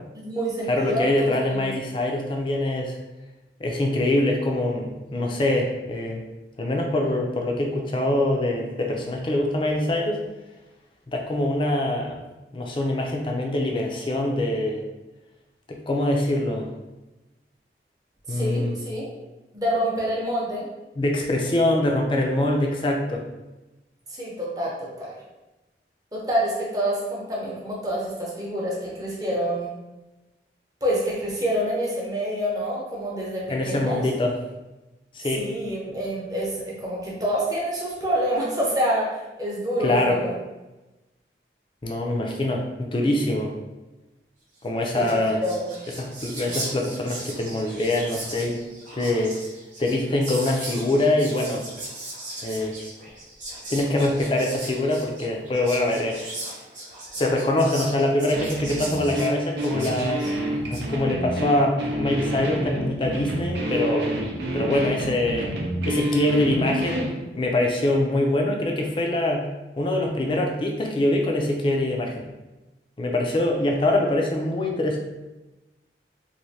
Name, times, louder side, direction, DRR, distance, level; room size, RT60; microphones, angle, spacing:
voice 1, 0.1-1.7 18.3-19.1 19.5-20.7 24.1-25.2 26.1-29.7 30.8-34.0 35.3-40.3 44.9-45.8, equal, 20° right, -5 dB, 0.7 m, -27 dB
voice 2, 0.7-3.0 3.6-6.2 6.6-10.2 11.1-12.2 12.5-14.8 15.7-16.7 18.3-18.8 21.0-23.2 33.5-34.4 35.1-35.5 39.8-40.2 41.8-43.5 44.6-45.4 46.0-48.6 48.9-49.4 49.8-51.6 52.4-52.8 53.7-56.2 57.2-60.3 60.7-64.1 64.5-65.5 65.9-69.4 69.8-72.3 73.0-75.0, left 1 dB, 30° left, 1 dB, 0.4 m, -24 dB
Whispering, 44.6-44.7 44.9-60.9, right 1 dB, 45° right, 0.9 m, -38 dB
sound 1, 58.3-67.2, right 1 dB, 80° right, 0.6 m, -28 dB
3.1 x 2.6 x 2.7 m, 1.1 s
head